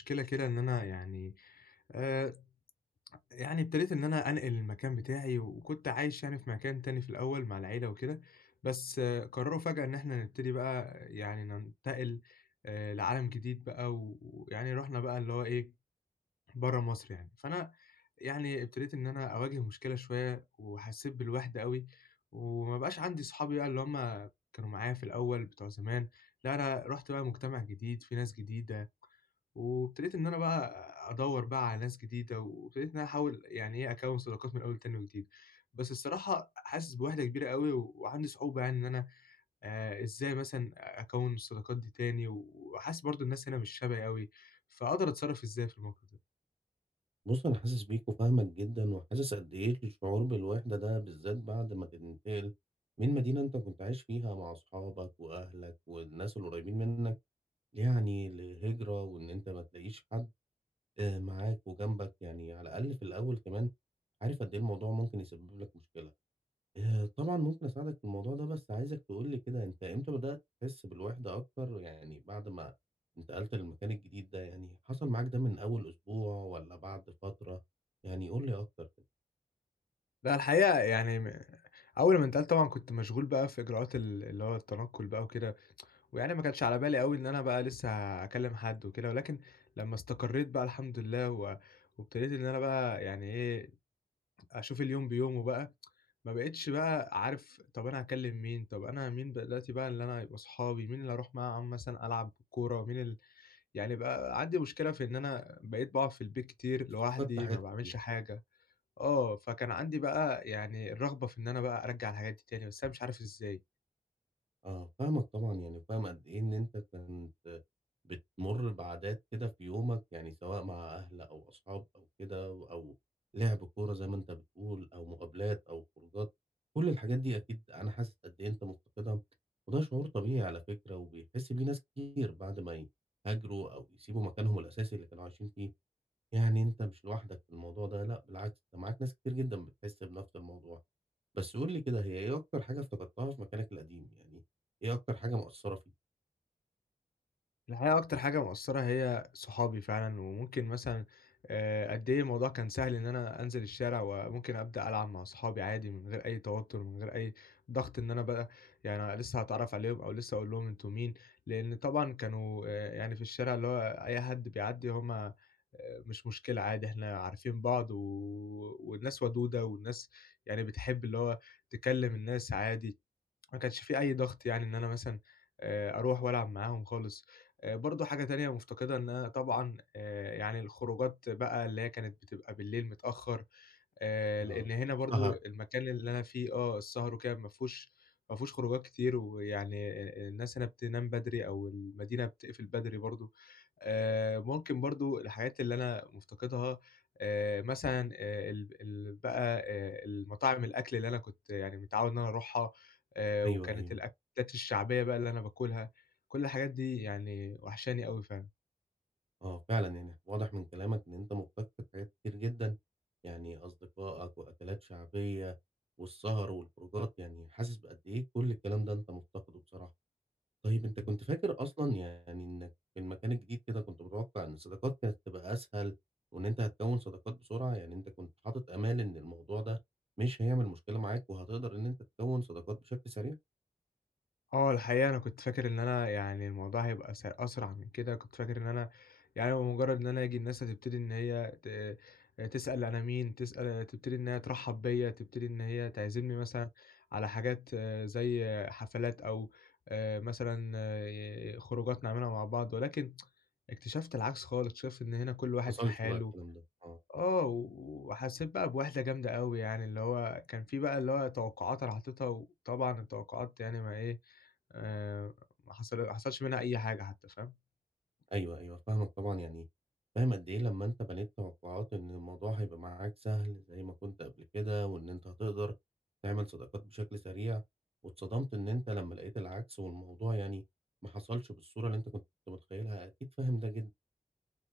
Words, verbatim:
مشكلة كده إن أنا يعني آآ يعني ابتديت إن أنا أنقل المكان بتاعي، وكنت عايش يعني في مكان تاني في الأول مع العيلة وكده، بس آه، قرروا فجأة إن إحنا نبتدي بقى يعني ننتقل آآ لعالم جديد بقى، و ويعني رُحنا بقى اللي هو إيه، برّه مصر يعني. فأنا يعني ابتديت إن أنا أواجه مشكلة شوية، وحسيت بالوحدة أوي، وما بقاش عندي صحابي بقى اللي هُم كانوا معايا في الأول بتوع زمان، لأ أنا رُحت بقى مجتمع جديد، في ناس جديدة، وابتديت إن أنا بقى أدوّر بقى على ناس جديدة، وابتديت إن أنا أحاول يعني إيه، أكوّن صداقات من أول تاني وجديد. بس الصراحة حاسس بوحدة كبيرة أوي، وعندي صعوبة يعني إن أنا آآ إزاي مثلًا أكوّن الصداقات دي تاني، وحاسس برضه الناس هنا مش شبهي أوي، فأقدر أتصرّف إزاي في الموقف ده؟ بُص، أنا حاسس بيك وفاهمك جدًا، وحاسس قد إيه الشعور بالوحدة ده بالذات بعد ما تنتقل من مدينة أنت كنت عايش فيها مع أصحابك وأهلك والناس القريبين منك، يعني لهجرة وإن أنت ما تلاقيش حد آآ معاك وجنبك، يعني على الأقل في الأول كمان عارف قد إيه الموضوع ممكن يسبب لك مشكلة. آآ طبعًا ممكن أساعدك في الموضوع ده، بس عايزك تقول لي كده أنت إمتى بدأت تحس بالوحدة أكتر، يعني بعد ما انتقلت للمكان الجديد ده، يعني حصل معاك ده من أول أسبوع والّا بعد فترة؟ يعني قُل لي أكتر كده. لأ الحقيقة يعني م أول ما انتقلت طبعًا كنت مشغول بقى في إجراءات ال اللي هو التنقل بقى وكده، ويعني ما كانش على بالي أوي إن أنا بقى لسه هاكلّم حد وكده، ولكن لمّا استقريت بقى الحمد لله و وابتديت إن أنا بقى يعني إيه، أشوف اليوم بيومه بقى، ما بقيتش بقى عارف طَب أنا هاكلّم مين، طَب أنا مين دلوقتي بقى اللي أنا يبقوا صحابي، مين اللي أروح معاهم مثلًا ألعب كورة، مين ال يعني بقى عندي مشكلة في إن أنا بقيت باقعد في البيت كتير افتقدت لوحدي، ما حاجات باعملش كتير. حاجة. آه، فكان عندي بقى يعني الرغبة في إن أنا بقى أرجّع الحاجات دي تاني، بس أنا مش عارف إزاي. آه، فاهمك طبعًا، يعني وفاهم قد إيه إن أنت كنت بتمُر بعادات كده في يومك، يعني سواء مع أهل أو أصحاب أو كده أو لعب كورة زي ما أنت بتقول أو مقابلات أو خروجات، كل الحاجات دي أكيد أنا حاسس قد إيه أنت مفتقدها، وده شعور طبيعي على فكرة وبيحس بيه ناس كتير بعد ما يهاجروا أو يسيبوا مكانهم الأساسي اللي كانوا عايشين فيه، يعني أنت مش لوحدك في الموضوع ده، لأ بالعكس ده معاك ناس كتير جدًا بتحس بنفس الموضوع. بس قُل لي كده هي إيه أكتر حاجة افتقدتها في مكانك القديم؟ يعني إيه أكتر حاجة مأثّرة فيك؟ الحقيقة أكتر حاجة مؤثّرة هي صحابي فعلًا، وممكن مثلًا آآ قد إيه الموضوع كان سهل إن أنا أنزل الشارع وممكن أبدأ ألعب مع صحابي عادي من غير أي توتُّر، من غير أي ضغط إن أنا بقى يعني لسه هاتعرّف عليهم أو لسه أقول لهم أنتم مين، لإن طبعًا كانوا آآ يعني في الشارع اللي هو أي حد بيعدّي هم آآ مش مشكلة عادي، إحنا عارفين بعض و والناس ودودة والناس يعني بتحب اللي هو تكلّم الناس عادي. ما كانش في أي ضغط يعني إن أنا مثلًا آآ أروح وألعب معاهم خالص. آآ برضه حاجة تانية مفتقدها إن أنا طبعًا آآ يعني الخروجات بقى اللي هي كانت بتبقى بالليل متأخّر، آآ آه، لإن هنا برضه سهر. المكان اللي أنا فيه آه، السهر وكده ما فيهوش ما فيهوش خروجات كتير، ويعني آآ الناس هنا بتنام بدري أو المدينة بتقفل بدري برضه. آآ ممكن برضه الحاجات اللي أنا مفتقدها آآ مثلًا آآ ال ال بقى آآ المطاعم الأكل اللي أنا كنت يعني متعوّد إن أنا أروحها، آآ أيوه، وكانت أيوه. الأكلات الشعبية بقى اللي أنا باكلها، كل الحاجات دي يعني وحشاني أوي فعلًا. آه، فعلًا يعني واضح من كلامك إن أنت مفتقد حاجات كتير جدًا، يعني أصدقائك وأكلات شعبية والسهر والخروجات، يعني حاسس بقد إيه كل الكلام ده أنت مفتقده بصراحة. طيب أنت كنت فاكر أصلًا يعني إنك في المكان الجديد كده كنت متوقع إن الصداقات كانت هتبقى أسهل، وإن أنت هتكوّن صداقات بسرعة؟ يعني أنت كنت حاطط آمال إن الموضوع ده مش هيعمل مشكلة معاك وهتقدر إن أنت تكوّن صداقات بشكل سريع؟ آه، الحقيقة أنا كنت فاكر إن أنا يعني الموضوع هيبقى س أسرع من كده، كنت فاكر إن أنا يعني بمجرد إن أنا آجي الناس هتبتدي إن هي ت تسأل أنا مين، تسأل تبتدي إن هي ترحّب بيّا، تبتدي إن هي تعزمني مثلًا على حاجات آه، زي حفلات أو آآ مثلًا آآ خروجات نعملها مع بعض، ولكن اكتشفت العكس خالص، اكتشفت إن هنا كل ما واحد في حصلش بقى حاله. الكلام ده، آه. آه، و وحسّيت بقى بوحدة جامدة أوي يعني، اللي هو كان في بقى اللي هو توقعات أنا حاططها، وطبعًا التوقعات يعني ما إيه، آآ ما حصل ما حصلش منها أي حاجة حتى، فاهم؟ أيوه، أيوه، فاهمك طبعًا، يعني فاهم قد إيه لمّا أنت بنيت توقعات إن الموضوع هيبقى معاك سهل زي ما كنت قبل كده، وإن أنت هتقدر تعمل صداقات بشكل سريع، واتصدمت إن أنت لمّا لقيت العكس والموضوع يعني ما حصلش بالصورة اللي أنت كنت متخيلها، أكيد فاهم ده جدًا.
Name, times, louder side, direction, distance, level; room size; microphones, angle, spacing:
voice 1, 0.0-2.4 3.3-15.7 16.5-17.7 18.2-24.3 24.6-28.9 29.6-39.4 39.6-45.9 80.2-91.8 92.1-93.7 94.5-95.7 96.2-108.4 109.0-113.6 147.7-165.3 165.8-172.9 173.5-187.9 188.3-204.1 204.4-205.9 206.3-208.5 221.0-221.1 234.5-253.2 253.7-256.3 257.1-265.3 265.7-267.6, left 5 dB, 80° left, 0.5 m, -36 dB
voice 2, 47.2-52.5 53.0-57.1 57.7-60.3 61.0-63.7 64.2-65.7 65.9-66.1 66.7-72.7 73.3-77.6 78.0-78.6 107.2-107.6 107.8-107.9 114.6-117.6 118.1-122.9 123.3-126.3 126.7-129.2 129.7-132.9 133.2-135.7 136.3-140.8 141.3-142.9 143.2-144.4 144.8-145.8 184.4-184.7 185.1-185.4 203.4-204.0 209.4-211.6 211.9-212.7 213.2-215.5 216.0-219.2 219.5-219.9 220.6-222.7 223.0-225.9 226.3-229.8 230.2-232.8 233.0-233.4 255.7-257.0 268.3-269.6 270.1-275.7 276.2-277.6 278.2-280.6 281.0-282.0 282.5-283.1 283.4-283.9, right 1 dB, 40° right, 1.1 m, -37 dB
3.2 x 2.2 x 2.9 m
wide cardioid pair, 65°, 15 cm